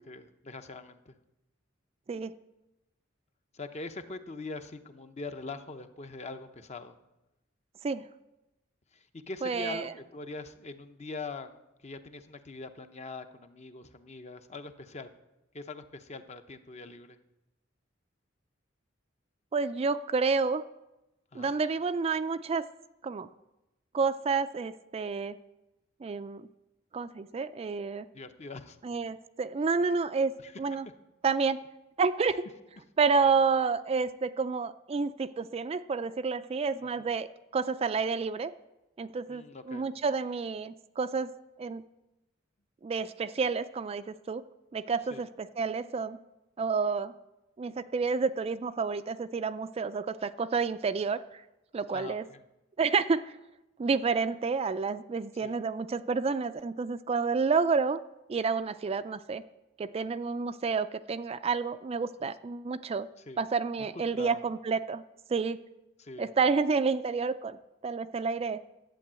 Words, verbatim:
que desgraciadamente. Sí, O sea, que ese fue tu día así como un día de relajo después de algo pesado. sí, ¿Y qué sería algo que fue, tú harías en un día que ya tienes una actividad planeada con amigos, amigas, algo especial? ¿Qué es algo especial para ti en tu día libre? pues yo creo, Ajá, donde vivo no hay muchas como cosas, este, em, ¿cómo se dice? Eh, divertidas. este, no, no, no, es, bueno, también, pero, este, como instituciones, por decirlo así, es más Ujú. de cosas al aire libre. Entonces, Mm, ok. mucho de mis cosas en de especiales, como dices tú, de casos Sí. especiales son o mis actividades de turismo favoritas es ir a museos o cosa cosa de interior, lo cual Ah, es ok. diferente a las Sí. decisiones de muchas personas. Entonces, cuando logro ir a una ciudad, no sé, que tengan un museo, que tenga algo, me gusta mucho Sí. Más pasarme el día cultural. completo. Sí, Sí. estar en el interior con tal vez el aire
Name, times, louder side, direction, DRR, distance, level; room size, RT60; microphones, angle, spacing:
voice 1, 0.1-1.1 3.5-7.0 8.9-11.5 11.8-15.1 15.5-17.2 21.3-21.5 28.1-28.8 30.4-30.5 33.2-33.3 37.0-37.1 39.3-39.9 45.1-45.2 51.9-52.4 55.4-55.6 63.3-63.4 63.8-64.4 66.0-66.3, left 3 dB, 35° left, 8 dB, 0.8 m, -43 dB
voice 2, 9.4-9.9 19.5-20.6 21.3-22.6 23.0-23.3 23.9-25.4 26.0-26.5 26.9-28.1 28.8-30.3 30.6-30.9 31.2-31.6 32.0-32.4 33.0-37.3 37.5-38.5 39.0-41.3 41.6-41.8 42.8-44.4 44.7-46.2 46.6-47.1 47.6-51.2 51.7-52.3 52.8-53.2 53.8-58.0 58.3-59.4 59.8-63.1 63.4-65.0 65.3-65.6 66.2-67.6 67.8-68.6, right 4 dB, 30° right, 12 dB, 0.4 m, -29 dB
11.5 x 8.4 x 7.4 m, 0.96 s
head